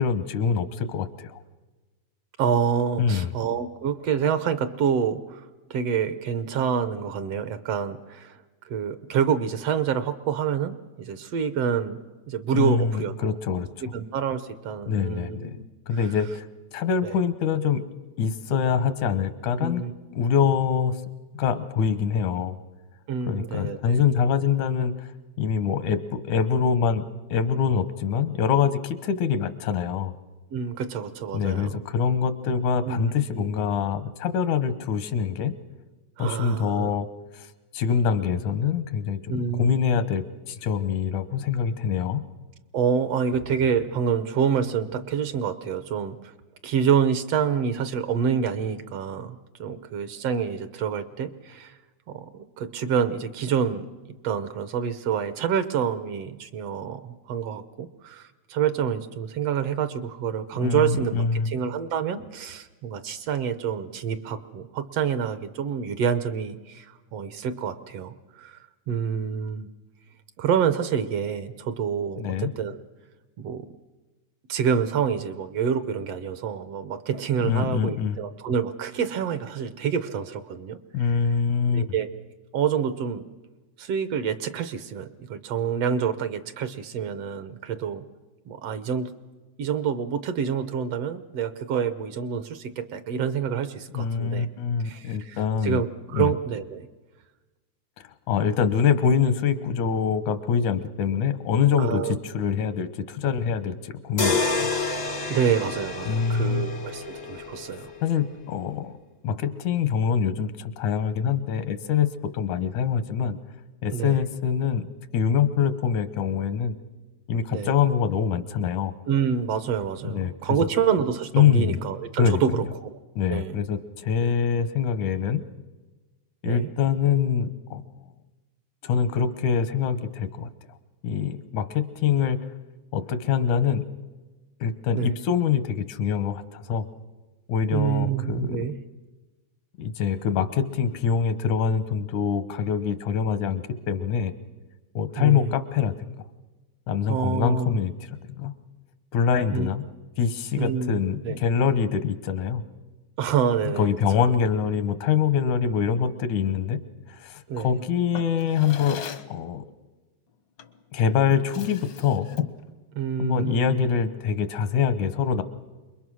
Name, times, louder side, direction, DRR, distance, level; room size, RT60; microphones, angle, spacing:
voice 1, 0.0-1.4 3.0-3.3 12.5-13.7 14.9-16.4 16.7-17.8 18.2-19.8 20.1-21.0 21.3-22.6 23.3-24.9 25.4-27.1 27.3-30.1 31.3-35.5 36.2-37.1 37.3-37.5 37.7-42.3 60.6-61.5 72.2-72.5 77.4-78.2 80.9-81.8 93.9-95.8 96.1-96.3 98.3-104.7 106.1-106.7 108.0-108.9 109.2-112.1 112.3-113.4 113.8-116.7 117.3-118.9 120.0-120.6 121.3-121.8 122.2-122.4 123.2-125.4 126.4-127.8 128.8-130.5 131.0-132.4 132.9-133.9 134.6-136.9 137.5-138.7 139.8-144.3 145.0-145.9 146.9-147.9 148.3-148.5 149.1-149.8 150.2-152.6 153.6-156.8 157.1-159.0 159.3-159.7 160.9-162.3 163.2-165.4, left 7 dB, 85° left, 12 dB, 2.5 m, -24 dB
voice 2, 2.4-8.4 8.6-12.0 12.3-13.3 13.9-15.6 15.9-16.0 17.0-17.2 19.6-19.9 23.1-24.0 30.5-31.8 32.9-33.0 33.3-33.5 36.2-37.0 39.3-39.8 42.7-46.3 46.6-51.8 52.1-53.9 54.2-68.6 68.9-69.7 70.4-72.8 73.4-73.6 74.5-80.8 81.1-81.2 81.7-82.1 82.5-83.2 83.8-88.0 88.5-89.1 89.6-94.5 94.8-96.9 101.8-102.2 105.3-107.9 113.9-114.2 117.5-117.7 119.1-123.0 123.3-123.6 126.4-126.7 134.9-135.1 137.7-138.8 145.2-145.5 147.1-147.8 149.5-149.7 150.6-151.4 153.2-153.9 157.5-157.8 162.9-163.8, right 7 dB, 65° right, 12 dB, 1.8 m, -27 dB
sound 1, 104.2-108.2, left 3 dB, 35° left, 0.6 m, -29 dB
Drawer open or close, 158.1-159.4 160.6-160.8 161.2-162.7, left 9 dB, 65° left, 1.1 m, -35 dB
27.5 x 22.0 x 6.3 m, 1.2 s
omnidirectional pair, 3.3 m